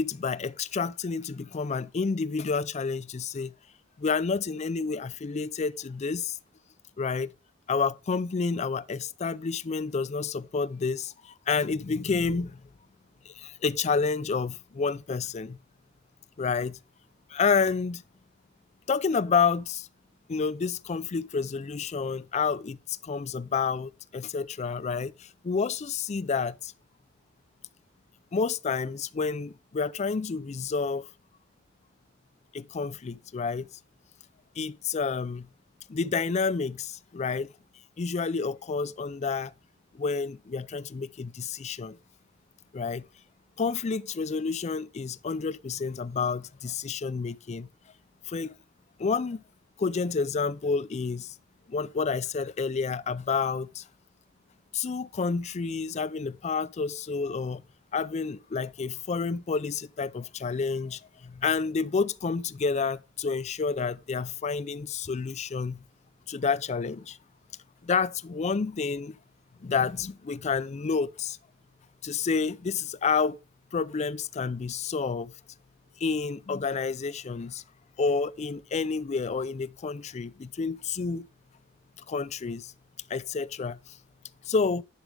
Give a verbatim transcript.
it by extracting it to become an individual challenge to say we are not in any way affiliated to this, right? Our company, our establishment does not support this, and it became a challenge of one person, right? And talking about you know this conflict resolution, how it comes about, et cetera, right? We also see that most times when we are trying to resolve a conflict, right? It's um the dynamics, right, usually occurs under when we are trying to make a decision, right? Conflict resolution is one hundred percent about decision making. For a- one cogent example is one what I said earlier about two countries having a power tussle or having like a foreign policy type of challenge, and they both come together to ensure that they are finding solution to that challenge. That's one thing that we can note to say this is how problems can be solved in organizations or in anywhere or in a country between two countries, et cetera. So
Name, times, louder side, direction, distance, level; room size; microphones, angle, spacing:
voice 1, 0.0-3.6 4.0-6.4 7.0-7.3 7.7-12.6 13.3-15.6 16.4-16.8 17.3-18.0 18.9-19.9 20.3-26.7 28.3-31.1 32.5-33.7 34.6-35.5 35.9-37.5 38.0-39.5 39.9-42.0 42.7-43.1 43.6-47.7 48.3-48.5 49.0-49.4 49.8-51.3 51.7-53.8 54.7-57.6 57.9-65.9 66.3-67.2 67.8-69.2 69.6-71.4 72.0-73.4 73.7-75.3 76.0-77.6 78.0-81.3 82.1-82.7 83.1-84.0 84.4-84.8, left 5 dB, 35° left, 0.4 m, -29 dB
11.5 x 6.2 x 3.3 m
head